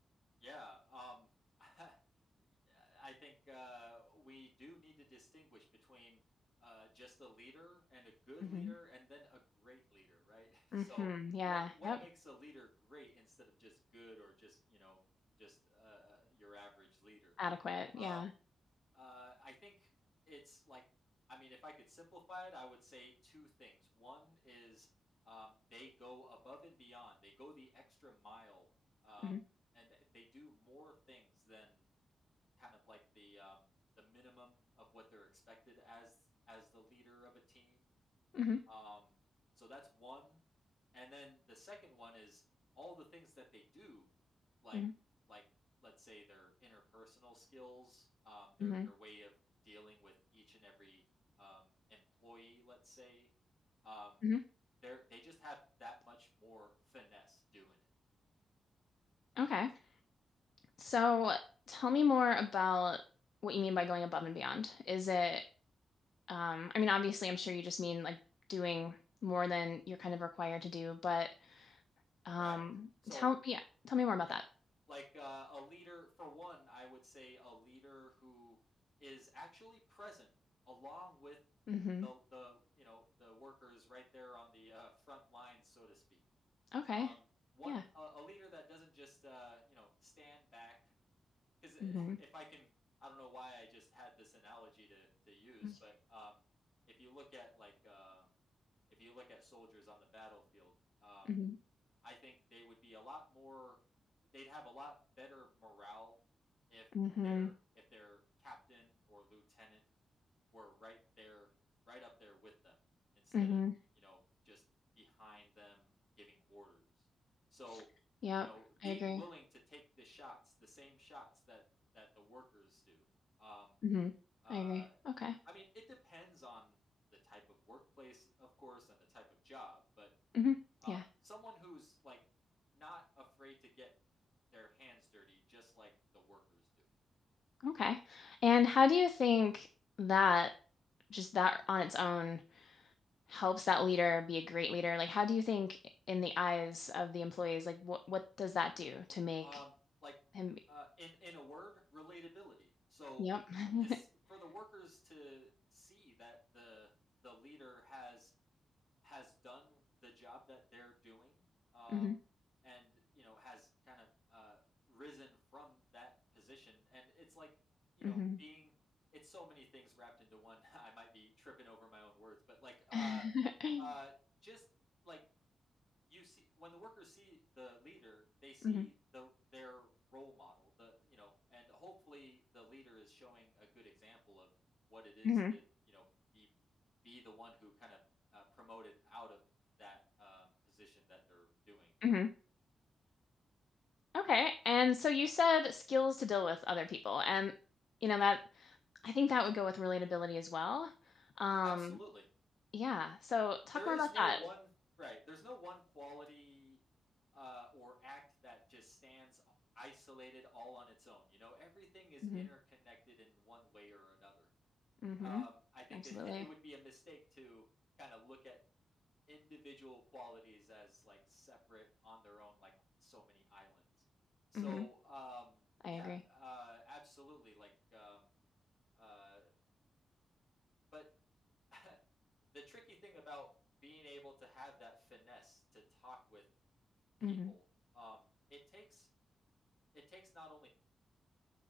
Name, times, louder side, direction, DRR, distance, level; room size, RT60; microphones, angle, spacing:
voice 1, 0.4-1.3 1.6-2.0 2.7-6.2 6.6-11.1 11.4-15.1 15.4-17.3 17.9-18.3 18.9-19.9 20.3-20.8 21.3-24.9 25.3-28.7 29.0-29.5 29.7-31.8 32.6-33.7 34.0-36.1 36.5-37.8 38.7-39.2 39.6-40.4 40.9-42.4 42.8-44.1 44.6-44.8 45.3-45.4 45.8-49.3 49.6-51.0 51.4-53.3 53.8-54.2 54.8-57.8 72.4-72.6 73.0-73.3 74.3-74.4 74.9-78.6 79.0-80.3 80.7-81.4 82.0-86.2 86.9-87.2 87.5-90.7 91.6-92.7 93.0-96.4 97.0-98.3 99.0-100.7 101.0-101.4 102.0-103.8 104.3-106.1 106.7-106.8 107.2-107.5 107.9-109.8 110.5-111.5 111.9-112.7 113.1-113.6 114.0-114.6 115.0-116.8 117.5-117.9 118.4-121.6 121.9-123.0 123.4-123.8 124.4-125.0 125.4-126.8 127.2-130.1 130.8-132.2 132.7-133.9 134.5-136.9 149.4-149.7 150.0-150.2 150.7-153.4 153.8-156.9 157.2-158.3 159.0-161.5 161.7-162.2 162.6-164.6 164.9-167.5 168.0-168.7 169.1-173.3 173.8-174.1 174.4-174.7 175.0-175.2 176.1-184.5 184.9-185.6 185.9-186.0 186.3-186.5 187.0-188.0 188.3-189.4 189.8-191.9 199.1-199.2 201.6-202.3 203.7-204.7 205.0-206.8 207.3-209.4 209.7-214.5 215.2-217.6 218.0-218.6 219.3-222.7 223.0-223.8 224.5-228.3 229.0-229.5 230.9-231.1 231.7-232.0 232.5-233.5 233.8-236.4 237.2-237.6 237.9-239.1 239.9-240.7, left 1 dB, 40° left, -2 dB, 2.2 m, -56 dB
voice 2, 10.7-12.0 17.4-18.3 29.2-29.4 38.3-38.6 44.7-44.9 48.6-48.9 54.2-54.4 59.4-59.7 60.8-61.4 61.7-63.0 63.4-65.4 66.3-68.2 68.5-71.8 72.2-72.7 73.1-73.6 73.8-74.4 81.7-82.1 86.7-87.1 87.7-87.8 91.8-92.2 95.6-95.8 101.3-101.6 106.9-107.5 113.3-113.7 118.2-118.5 118.8-119.2 123.8-124.1 124.5-125.4 130.3-130.6 130.9-131.0 137.6-139.7 140.0-140.5 141.1-142.8 143.3-145.8 146.1-149.4 150.4-150.5 153.2-153.9 161.9-162.2 168.0-168.4 172.9-173.8 178.6-178.9 185.2-185.5 192.0-192.3 194.1-197.5 198.0-198.8 199.0-200.9 201.4-201.9 202.7-204.4 212.2-212.5 215.0-215.4 215.9-216.4 224.5-224.8 225.8-226.2 237.2-237.5, left 6 dB, 60° left, 9 dB, 0.4 m, -35 dB
6.5 x 4.0 x 3.8 m, 0.37 s
wide cardioid pair, 155°, 0 cm